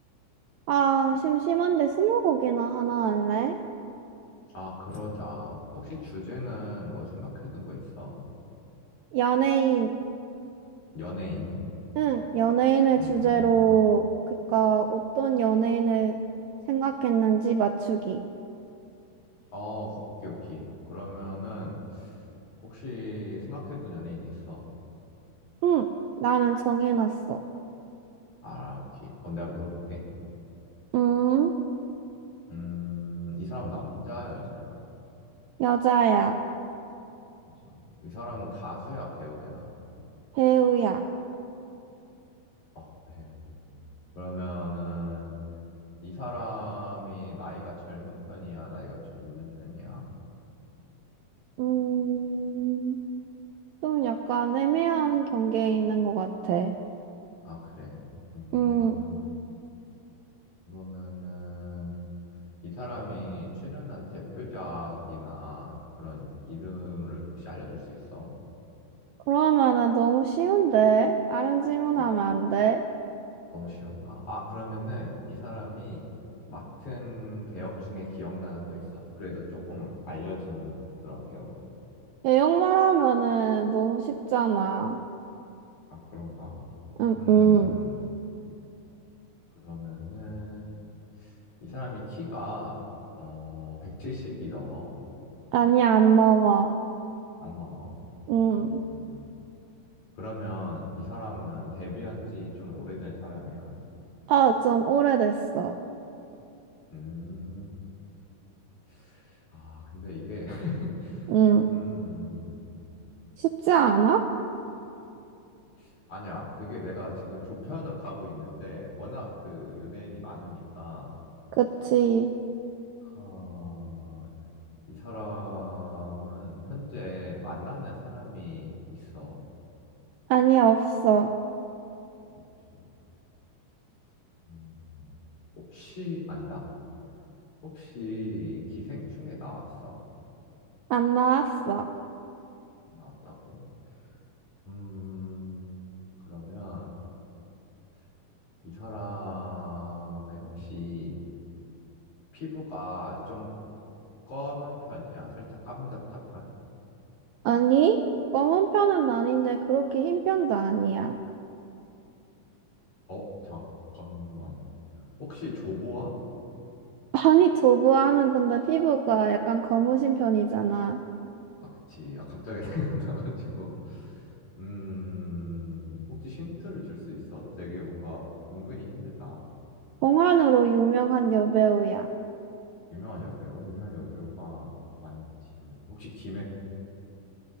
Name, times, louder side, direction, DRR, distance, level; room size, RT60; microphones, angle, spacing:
voice 1, 0.7-3.5 9.1-9.9 12.0-14.0 14.5-16.2 16.7-18.2 25.6-25.9 26.2-27.4 30.9-31.5 35.6-36.4 40.3-41.0 51.6-53.0 53.8-56.7 58.5-59.0 69.3-72.8 82.2-85.0 87.0-87.7 95.5-96.7 98.3-98.8 104.3-105.7 111.3-111.6 113.4-114.2 121.6-122.3 130.3-131.3 140.9-141.8 157.4-158.0 158.3-161.2 167.1-171.0 180.0-182.1, right 8 dB, 80° right, 5 dB, 1.6 m, -23 dB
voice 2, 4.5-8.3 10.9-11.6 13.0-13.6 19.5-20.6 20.9-22.2 22.6-24.6 28.4-30.0 32.5-34.8 37.6-39.7 42.8-43.8 44.2-45.4 46.0-50.0 57.4-59.2 60.7-62.0 62.6-68.3 71.9-72.0 73.5-76.1 76.5-81.5 85.9-86.7 87.1-88.0 89.6-90.8 91.2-91.3 91.6-92.8 93.2-94.9 97.4-98.0 98.6-99.3 100.2-103.8 106.9-107.7 108.9-111.4 111.7-112.7 115.8-121.1 123.0-124.3 124.9-129.4 134.5-135.2 135.6-136.7 137.6-140.0 142.9-143.6 144.6-145.7 146.3-146.9 148.6-151.2 152.3-153.5 154.3-156.5 163.1-163.6 163.9-164.7 165.2-166.1 168.5-168.7 171.6-174.2 174.6-178.2 178.5-179.5 182.9-185.2 185.6-186.4, left 2 dB, 65° left, -6 dB, 4.7 m, -38 dB
22.0 x 12.5 x 2.6 m, 2.7 s
omnidirectional pair, 3.7 m